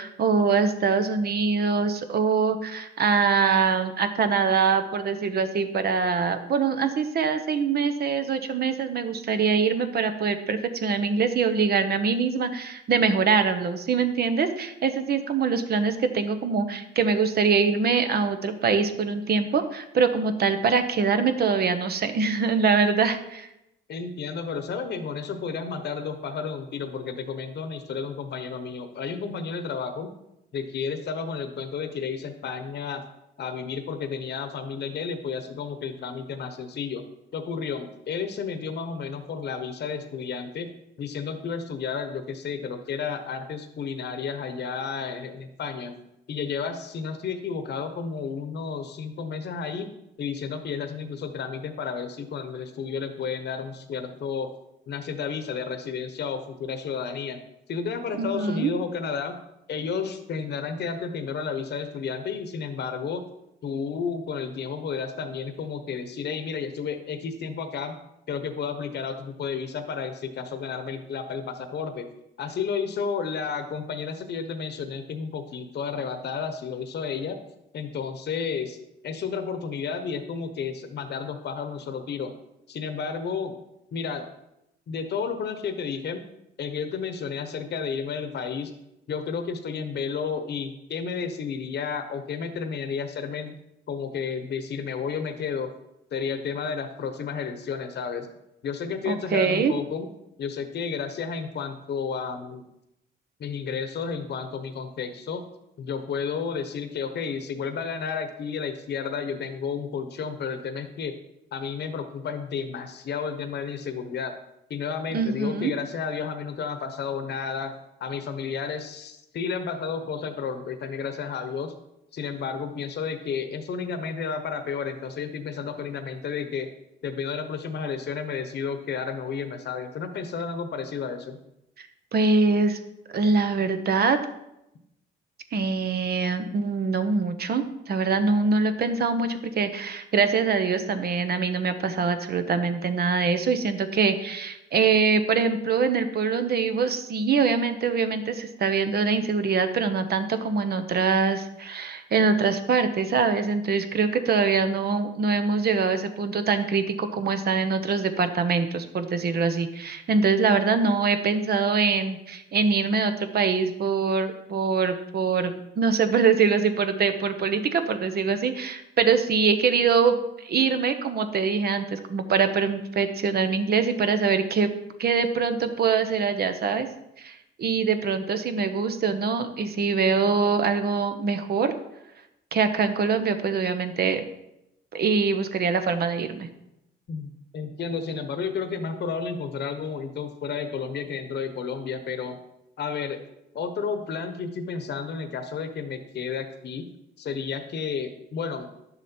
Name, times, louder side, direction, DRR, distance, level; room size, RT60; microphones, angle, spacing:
voice 1, 0.0-23.5 58.2-58.7 99.1-99.7 115.1-115.7 132.1-132.8 133.1-134.2 135.5-174.7 175.0-176.9 177.2-181.7 182.5-184.2 184.9-186.5, right 5 dB, 50° right, 9 dB, 1.0 m, -23 dB
voice 2, 23.9-30.1 30.5-33.0 33.4-37.0 37.3-40.7 41.0-45.9 46.3-49.9 50.2-54.5 54.9-57.4 57.7-59.4 59.7-63.2 63.6-68.0 68.3-72.1 72.4-77.4 77.7-78.8 79.0-82.4 82.7-83.6 83.9-84.3 84.9-86.2 86.6-88.7 89.1-93.5 93.9-95.7 96.1-98.3 98.6-100.1 100.4-102.6 103.4-105.5 105.8-111.2 111.5-114.3 114.7-117.7 118.0-121.7 122.1-126.7 127.0-131.4 187.1-192.4 192.8-193.2 193.5-196.9 197.2-198.7, left 6 dB, 60° left, 8 dB, 1.0 m, -32 dB
10.5 x 6.9 x 4.4 m, 0.85 s
cardioid pair, 90°, 20 cm